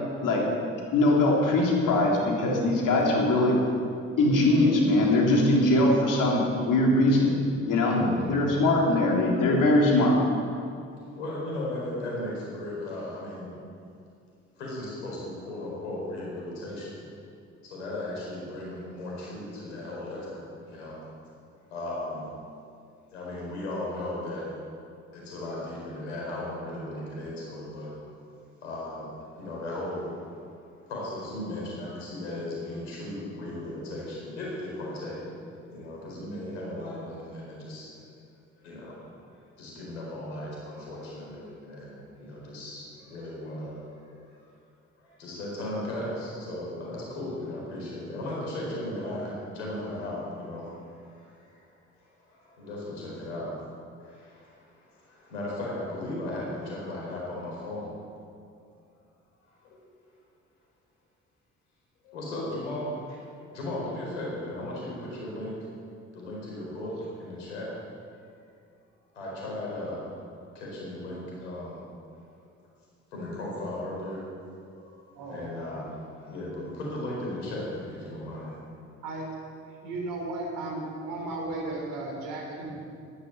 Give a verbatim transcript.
like Nobel Peace Prize because these guys are really ingenious, man. They're just in jail for some weird reason, you know? They're smart in there. They, they're very smart. Well, you know, that, that makes for good, uh, I mean, prison is supposed to be quote unquote rehabilitation. So that'll actually bring more truth to that whole effort, you know? Um, I mean, we all know that it's a lot deeper than that. I don't really want to get into it, but, um, you know, that whole process we mentioned, I can see that as being true rehabilitation if they partake, you know, because you may have a lot of them in there that just, you know, just giving up on life, unfortunately, and, you know, just really want to just let time pass. So no, that's cool, man. I appreciate that. I'm gonna have to check Gemini Gemini out, you know. I'll definitely check it out. Matter of fact, I believe I have the Gemini app on my phone. What's up, Jamal? Jamal, do me a favor, man. I want you to put your link, the link to your book, in the chat. I tried uh, catching the link um, from your profile earlier, oh. and uh, yeah, but put the link in the chat if if you don't mind. I, you know what? I'm on my way to uh, Jackson,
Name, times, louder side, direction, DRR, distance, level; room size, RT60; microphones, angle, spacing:
voice 1, 0.9-3.6 4.2-7.3 7.7-8.0 8.3-10.2, left 2 dB, 65° left, -2 dB, 3.6 m, -22 dB
voice 2, 7.9-8.4 11.0-13.6 14.6-17.0 17.6-21.0 21.7-22.3 23.1-24.5 25.1-28.0 28.6-29.1 29.4-30.1 30.9-35.3 35.7-37.9 38.6-44.4 45.0-51.7 52.0-53.5 54.0-57.9 59.4-59.8 62.0-63.2 63.5-65.6 66.1-67.7 69.1-70.1 70.5-71.9 73.1-74.2 74.7-75.0 75.3-78.6, left 1 dB, 85° left, -4 dB, 4.4 m, -36 dB
voice 3, 79.6-82.7, right 2 dB, 70° right, 0 dB, 3.7 m, -35 dB
12.5 x 11.5 x 7.7 m, 2.4 s
hypercardioid pair, 45°, 35 cm